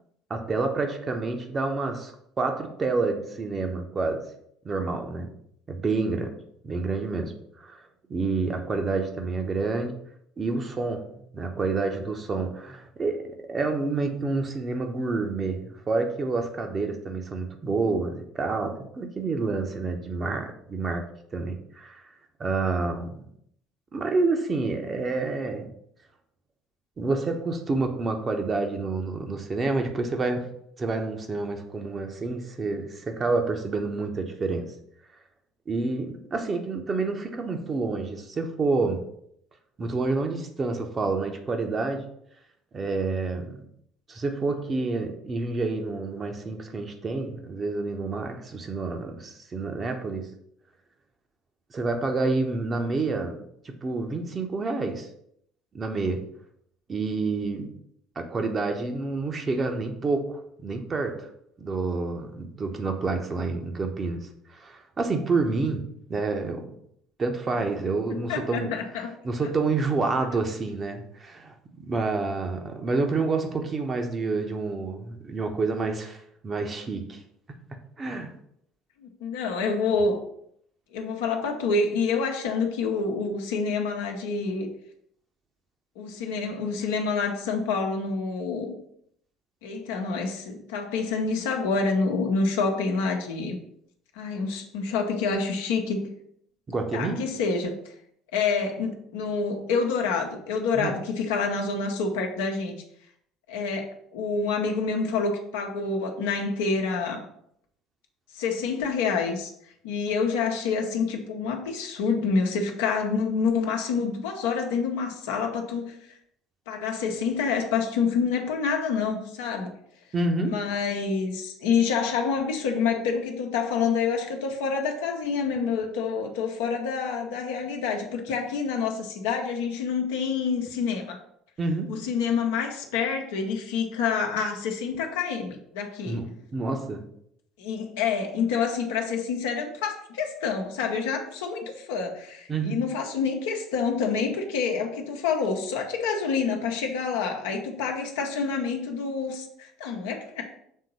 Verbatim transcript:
A tela praticamente dá umas quatro telas de cinema, quase. Normal, né? É bem grande, bem grande mesmo. E a qualidade também é grande. E o som, né? A qualidade do som. É, é um- meio que um cinema gourmet. Fora que o- as cadeiras também são muito boas e tal. Tem todo aquele lance, né? De, mar, de marketing também. Ah, mas assim, é. Você acostuma com uma qualidade no, no, no cinema, depois você vai, você vai num cinema mais comum assim, você, você acaba percebendo muita diferença. E assim, é que também não fica muito longe. Se você for muito longe, não de distância, eu falo, né? De qualidade. é, Se você for aqui em Jundiaí, no, no mais simples que a gente tem, às vezes ali no Max, o Cine- Cinépolis, você vai pagar aí na meia, tipo, vinte e cinco reais na meia. E a qualidade não, não chega nem pouco, nem perto do, do Kinoplex lá em, em Campinas. Assim, por mim, né, eu- tanto faz, eu não sou tão, não sou tão enjoado assim, né? Mas, mas meu primo gosta um pouquinho mais de, de, um, de uma coisa mais, mais chique. Não, eu vou, eu vou falar para tu. E, e eu achando que o, o cinema lá de o cinema, o cinema lá de São Paulo no Eita, nós tava pensando nisso agora no, no shopping lá de ai, um, um shopping que eu acho chique. Tá, Guatemi? que seja. É, no Eldorado, Hum. Eldorado, que fica lá na Zona Sul, perto da gente. É, um amigo meu me falou que pagou na inteira sessenta reais. E eu já achei assim, tipo, um absurdo, meu, você ficar no, no máximo duas horas dentro de uma sala para tu pagar sessenta reais para assistir um filme, não é por nada, não, sabe? Uhum. Mas. E já achava um absurdo, mas pelo que tu tá falando aí, eu acho que eu tô fora da casinha mesmo, eu tô, tô fora da, da realidade, porque aqui na nossa cidade a gente não tem cinema. Uhum. O cinema mais perto, ele fica a sessenta quilômetros daqui. No- Nossa. E, é, então, assim, para ser sincera, eu não faço nem questão, sabe? Eu já não sou muito fã. E Uhum. não faço nem questão também, porque é o que tu falou, só de gasolina para chegar lá, aí tu paga estacionamento dos. Não, não é por nada.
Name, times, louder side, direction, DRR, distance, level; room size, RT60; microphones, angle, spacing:
voice 1, 0.3-4.2 4.6-5.3 5.7-6.4 6.6-7.8 8.1-10.0 10.4-21.1 21.3-22.0 22.4-23.2 23.9-25.7 27.0-30.5 30.8-34.7 35.7-39.0 39.8-42.0 42.7-43.6 44.1-50.3 51.7-55.1 55.7-56.2 56.9-57.7 58.2-61.3 61.6-66.7 67.2-68.7 69.2-77.2 78.0-78.3 96.7-97.3 100.7-100.9 120.1-120.6 131.6-132.0 136.1-137.1 142.5-142.8, right 3 dB, 30° right, 4 dB, 1.0 m, -28 dB
voice 2, 68.1-69.1 69.4-69.5 79.0-80.2 80.9-84.7 86.0-88.7 89.6-93.6 94.1-96.1 96.9-97.7 98.3-102.8 103.5-107.2 108.3-109.5 109.8-116.0 116.7-119.7 120.4-131.2 131.9-136.2 137.6-150.4, left 5 dB, 65° left, 3 dB, 1.0 m, -27 dB
6.6 x 3.8 x 5.4 m, 0.71 s
figure-of-eight pair, 60°, 0 cm